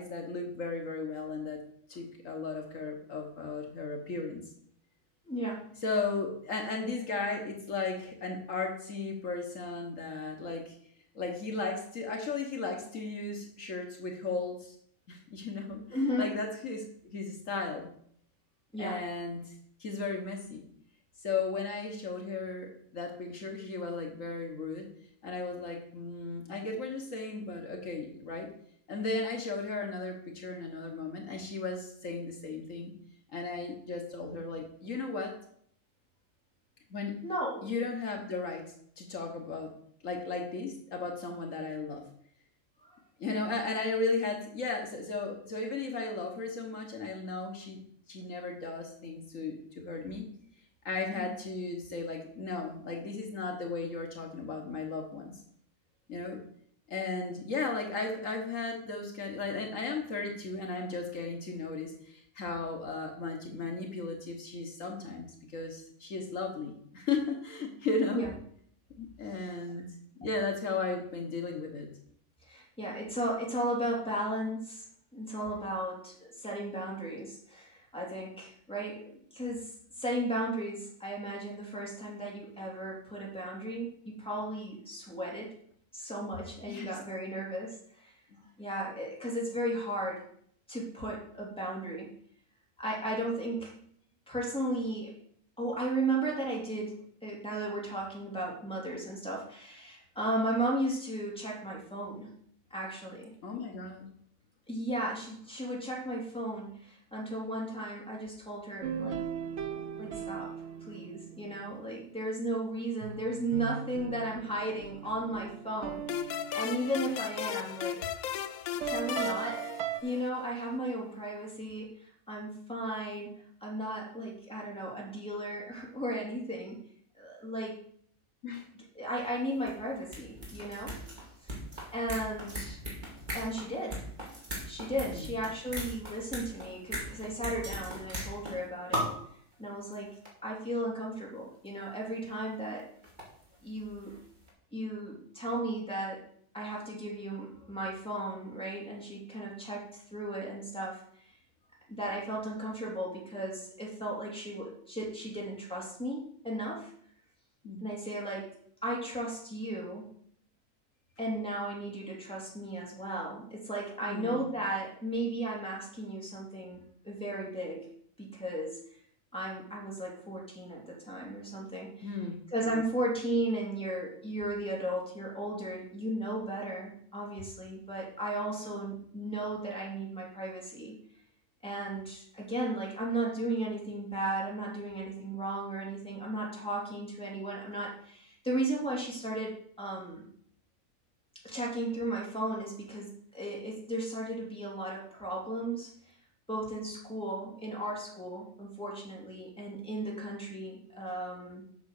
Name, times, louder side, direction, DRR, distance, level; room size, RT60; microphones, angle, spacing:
voice 1, 0.0-1.6 1.9-4.4 5.8-10.7 11.1-14.7 15.1-17.9 18.8-19.5 19.8-20.7 21.2-24.9 25.2-28.5 28.9-32.9 33.3-35.3 36.9-37.2 37.6-38.6 39.0-39.7 40.0-42.1 43.2-47.8 48.1-50.3 50.8-55.3 56.1-56.4 56.9-68.3 69.0-69.9 70.2-71.9 86.7-87.0 88.3-88.5 103.4-104.1 109.7-110.7 128.4-128.7 135.0-135.3 157.6-157.9 164.0-164.5 172.0-172.9, left 4 dB, 70° left, 3 dB, 1.7 m, -36 dB
voice 2, 5.2-5.7 15.9-16.3 18.7-19.0 37.2-37.7 42.8-42.9 51.1-51.3 68.1-68.3 72.5-74.9 75.1-79.7 80.0-85.5 85.9-88.1 88.6-90.2 90.7-92.1 92.8-93.7 94.3-95.1 95.6-102.4 102.7-103.4 104.7-109.2 110.0-110.5 110.8-118.0 118.8-119.6 120.0-126.8 127.1-127.8 128.9-131.0 131.4-131.6 131.9-132.8 133.3-134.0 134.6-139.1 139.6-142.9 143.6-144.2 144.7-146.2 146.5-151.3 151.9-156.9 157.8-158.5 158.8-160.1 161.2-167.9 168.2-169.0 169.3-172.1 172.5-181.0 181.6-190.2 191.4-196.1 196.5-201.6, right 1 dB, 5° left, -3 dB, 2.9 m, -35 dB
sound 1, 108.8-111.7 113.0-117.5 118.8-120.0, right 8 dB, 60° right, 0.9 m, -39 dB
sound 2, 116.1-120.4, left 10 dB, 85° left, 1.0 m, -36 dB
sound 3, 129.2-129.3 129.5-138.6 138.9-139.3 139.9-140.0 140.3-140.4 141.7-141.8 142.8-144.2 144.5-144.6, equal, 35° right, 2.9 m, -38 dB
8.1 x 6.2 x 6.5 m, 0.64 s
omnidirectional pair, 1.4 m